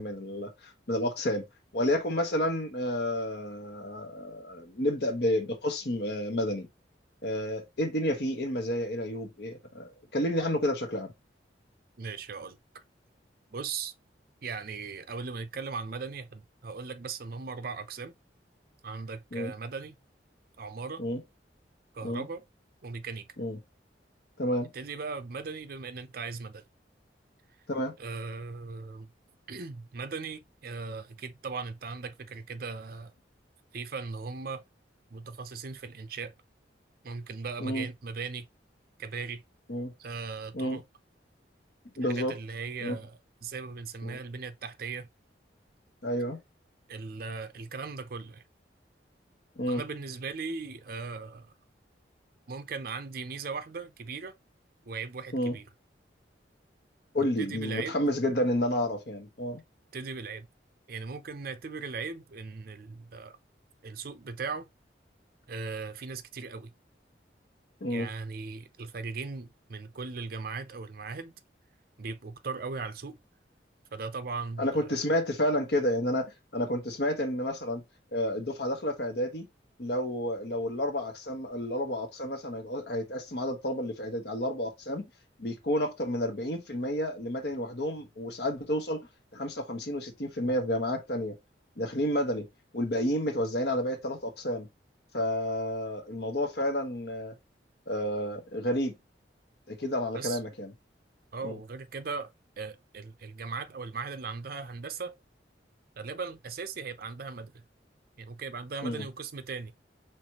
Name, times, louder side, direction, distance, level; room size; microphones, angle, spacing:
voice 1, 0.0-1.4 1.7-6.7 7.2-11.1 19.3-19.5 21.0-21.2 22.0-22.2 23.4-23.6 24.4-24.7 27.7-27.9 37.6-37.9 39.7-39.9 40.5-40.8 42.0-42.3 42.8-43.0 44.0-44.2 46.0-46.4 49.6-49.8 55.3-55.5 57.1-59.6 67.8-68.1 74.6-77.8 78.1-79.4 79.8-85.0 85.4-91.4 91.8-92.5 92.7-94.7 95.1-97.3 97.9-98.9 99.7-100.7 101.4-101.6 108.8-109.0, left 1 dB, 60° left, 1.2 m, -30 dB
voice 2, 12.0-12.8 13.5-13.9 14.4-18.1 18.8-19.9 20.6-21.0 21.9-22.4 22.8-23.3 24.7-26.6 28.0-29.1 29.5-33.1 33.7-34.6 35.1-36.3 37.0-38.5 39.0-39.4 40.0-40.8 42.0-45.1 46.9-48.4 49.7-51.5 52.5-54.3 54.9-55.6 57.4-58.0 59.9-60.5 60.9-63.4 63.8-64.7 65.5-66.7 67.9-71.3 72.0-73.2 73.9-75.0 100.1-100.4 101.3-102.3 102.6-105.2 106.0-107.6 108.2-109.7, right 4 dB, 55° right, 0.5 m, -38 dB
4.6 x 3.1 x 2.9 m
head